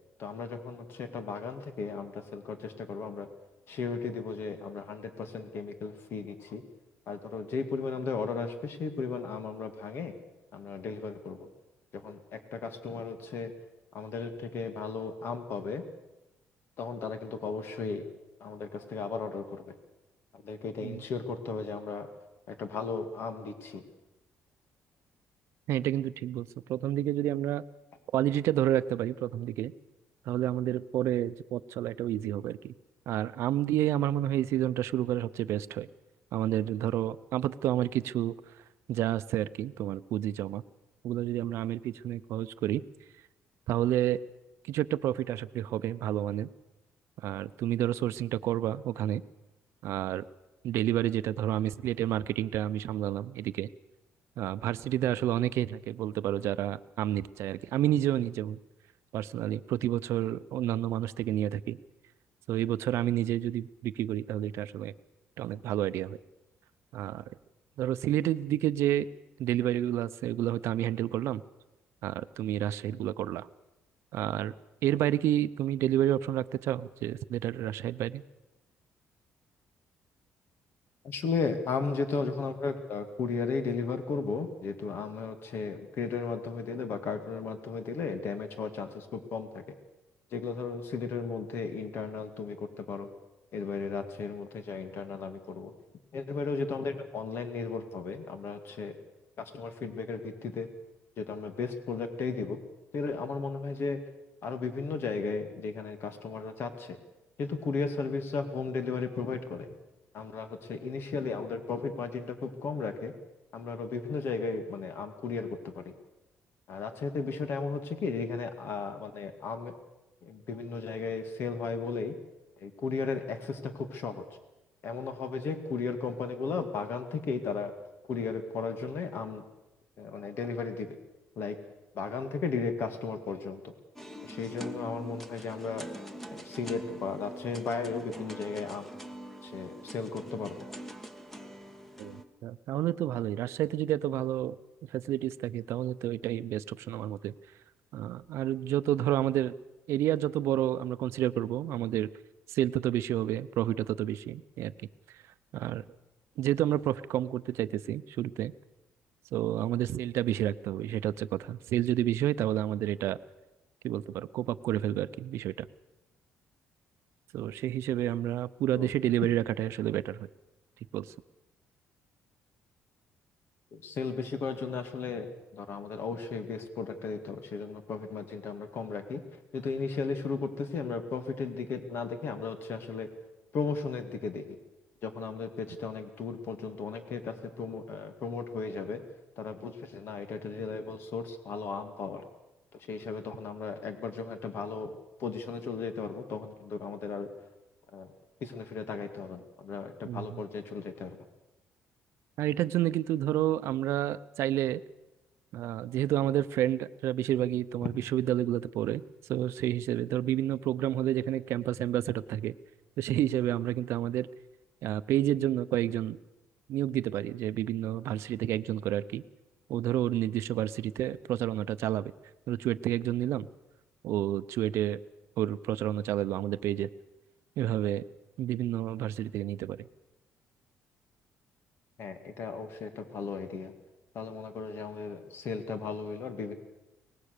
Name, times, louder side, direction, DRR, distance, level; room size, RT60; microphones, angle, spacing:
voice 1, 0.2-3.3 3.7-6.6 7.1-10.1 10.5-11.5 11.9-13.5 13.9-15.8 16.8-18.0 18.4-19.8 20.3-22.1 22.5-23.8 81.0-89.8 90.3-93.1 93.5-95.7 96.1-99.0 99.4-100.7 101.2-102.6 102.9-104.0 104.4-107.0 107.4-109.7 110.1-113.1 113.5-115.9 116.7-119.7 120.2-122.1 122.6-124.2 124.8-127.7 128.1-129.4 130.0-131.0 131.4-131.6 131.9-133.7 134.2-135.9 136.3-138.9 139.4-140.6 168.7-169.1 173.7-175.3 175.5-183.1 183.5-184.6 185.0-189.0 189.4-192.2 192.9-194.9 195.2-197.3 197.9-198.1 198.4-201.2 232.0-233.7 234.1-236.5, left 4 dB, 55° left, 8 dB, 2.2 m, -35 dB
voice 2, 25.7-27.6 28.1-29.7 30.3-32.7 33.1-35.9 36.3-38.3 38.9-40.6 41.0-42.8 43.7-44.2 44.7-46.5 47.2-49.2 49.8-50.2 50.6-53.7 54.4-58.6 59.1-61.8 62.5-64.9 65.4-66.2 66.9-67.2 67.8-69.1 69.4-71.4 72.0-73.5 74.1-74.5 74.8-78.2 142.0-144.6 144.9-147.3 147.9-149.5 149.9-152.1 152.5-154.7 155.5-155.8 156.4-158.5 159.3-163.2 163.8-165.7 167.3-170.3 170.9-171.1 200.0-200.4 202.4-204.8 205.5-209.0 209.3-212.5 213.0-214.3 214.8-216.2 216.7-219.2 219.7-222.1 222.5-223.5 224.0-225.0 225.4-226.9 227.6-228.0 228.4-229.9, right 12 dB, 75° right, 14 dB, 0.7 m, -30 dB
sound 1, 134.0-142.2, equal, 5° left, 1.4 m, -44 dB
23.5 x 19.0 x 6.7 m, 1.0 s
cardioid pair, 120°, 5 cm